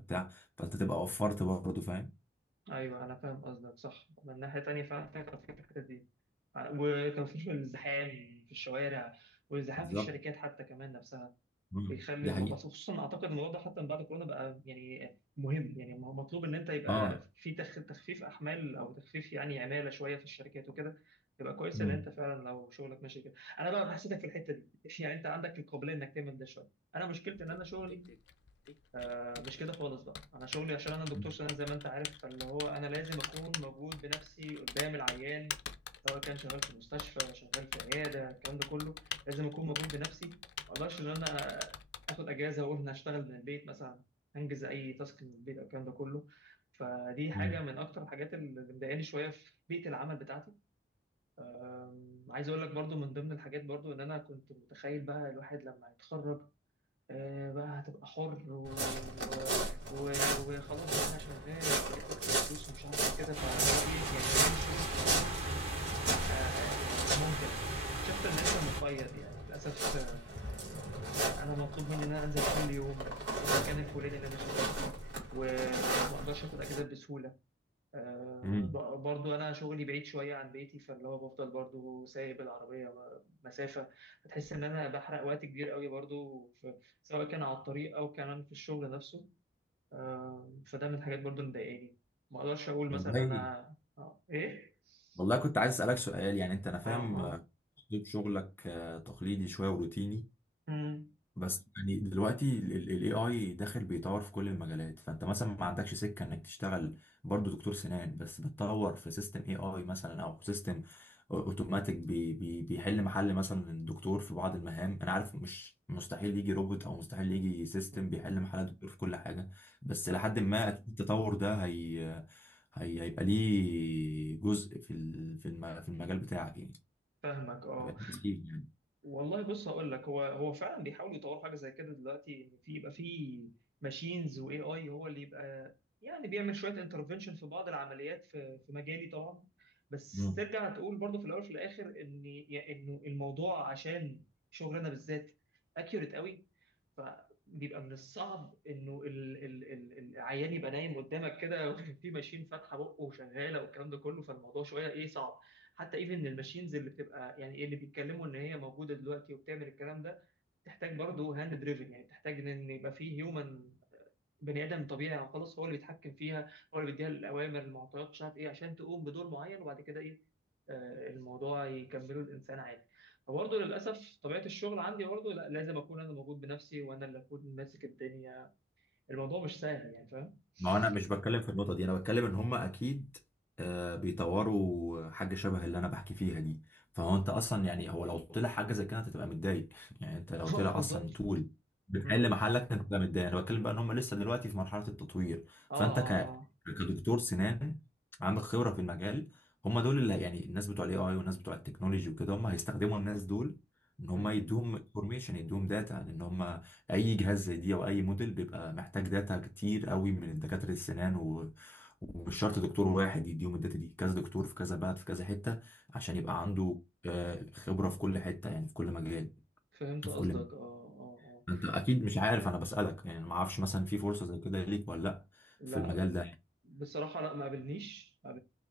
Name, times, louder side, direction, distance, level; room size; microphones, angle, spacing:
voice 1, 0.0-2.1 9.9-10.1 11.7-11.9 12.2-12.5 16.9-17.2 21.7-22.0 31.1-31.2 47.3-47.6 78.4-78.7 92.9-93.4 95.2-97.4 97.9-100.2 101.4-107.0 107.2-126.8 127.8-128.7 140.1-140.4 180.6-183.1 183.6-191.5 191.9-196.3 196.7-197.8 198.2-199.3 199.6-203.6 204.0-216.7 217.0-219.3 220.0-220.4 221.5-226.3, left 1 dB, 10° left, 0.4 m, -35 dB
voice 2, 2.7-5.3 5.7-6.0 6.5-11.3 11.9-26.7 26.9-28.1 28.9-35.5 36.0-40.4 40.7-41.7 42.1-44.0 44.3-50.6 51.4-56.5 57.1-65.4 66.0-70.3 71.2-75.0 75.3-77.3 77.9-86.8 87.0-89.3 89.9-91.9 92.3-93.7 94.0-95.2 96.8-97.4 100.7-101.1 117.9-118.0 120.1-120.2 127.2-128.2 129.0-133.5 133.8-135.7 136.0-139.5 139.9-144.2 144.5-145.3 145.8-146.4 147.0-160.2 160.7-164.0 164.4-170.2 170.7-178.5 179.1-180.7 190.4-191.1 192.0-192.3 195.7-196.4 204.1-204.3 216.1-216.4 219.7-221.4 225.6-226.0 226.7-228.4, right 1 dB, 65° right, 0.7 m, -41 dB
Typing, 27.3-42.1, left 9 dB, 75° left, 0.4 m, -42 dB
sound 1, 58.7-76.8, right 2 dB, 85° right, 1.4 m, -36 dB
sound 2, 63.3-68.8, right 1 dB, 35° right, 1.0 m, -37 dB
3.4 x 2.7 x 3.6 m
head